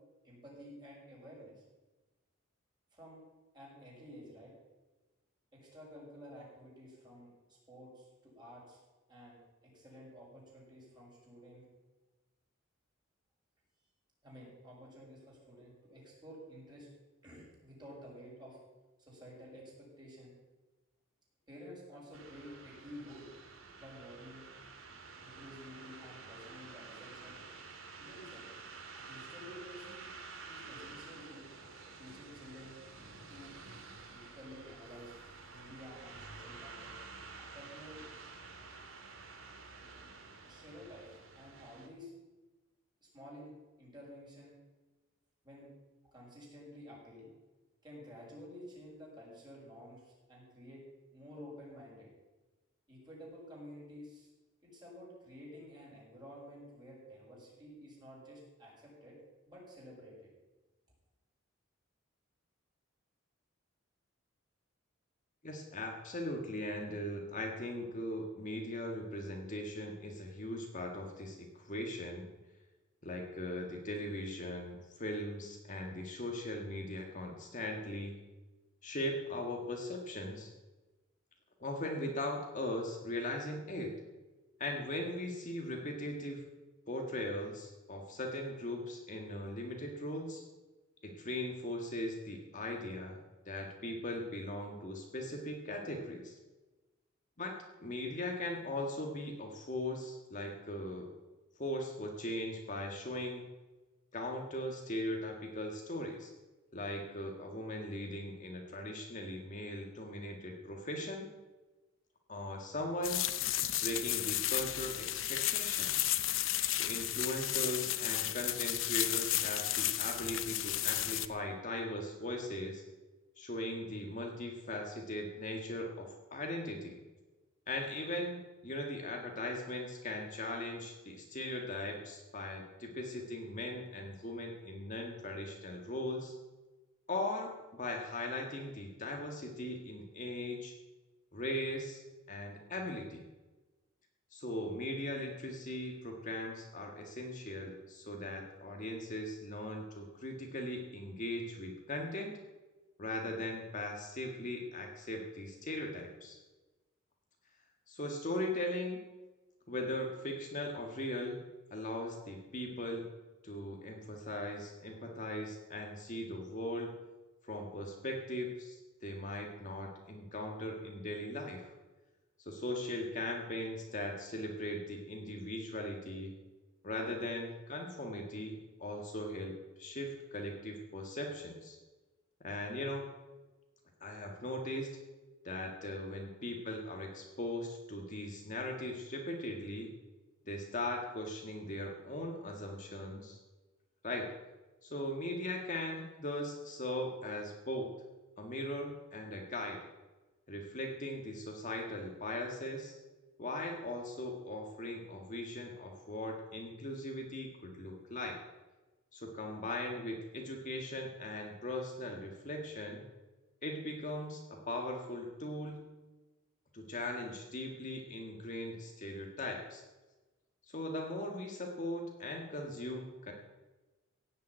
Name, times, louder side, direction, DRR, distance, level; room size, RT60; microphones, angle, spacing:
voice 1, 0.2-1.6 2.9-3.2 3.5-4.5 5.5-8.8 9.1-11.6 14.2-16.9 17.2-18.6 19.0-20.3 21.5-23.3 23.8-24.5 25.2-27.4 28.0-28.5 28.9-30.1 30.5-31.5 32.0-32.8 33.3-33.5 34.0-35.1 35.5-37.0 37.5-38.0 40.5-42.1 43.0-44.5 45.4-45.7 46.1-47.3 47.8-50.8 51.1-52.1 52.9-54.3 54.6-59.2 59.4-60.3, equal, 20° right, -4 dB, 6.4 m, -52 dB
sound 1, 22.1-41.9, right 4 dB, 85° right, 2.3 m, -51 dB
voice 2, 65.4-72.3 73.0-78.2 78.8-80.5 81.6-84.0 84.6-86.4 86.9-90.4 91.0-93.2 93.5-96.4 97.4-97.5 97.8-101.1 101.6-103.4 104.1-106.3 106.7-111.3 112.3-113.2 113.8-116.1 116.7-122.8 123.4-127.0 127.7-136.3 137.1-140.8 141.3-142.0 142.3-143.3 144.3-152.4 153.0-156.4 157.9-159.0 159.7-161.4 161.7-163.1 163.4-166.9 167.4-171.7 172.4-176.4 176.8-181.8 182.4-183.1 184.0-184.9 185.4-189.9 190.5-193.4 194.0-194.3 194.8-197.9 198.4-199.8 200.5-203.0 203.4-208.4 209.1-213.1 213.6-215.8 216.7-219.8 220.7-223.3, left 1 dB, 40° left, 2 dB, 1.7 m, -39 dB
sound 2, 113.0-121.3, left 14 dB, 70° left, 0.7 m, -33 dB
16.5 x 7.2 x 9.0 m, 1.2 s
head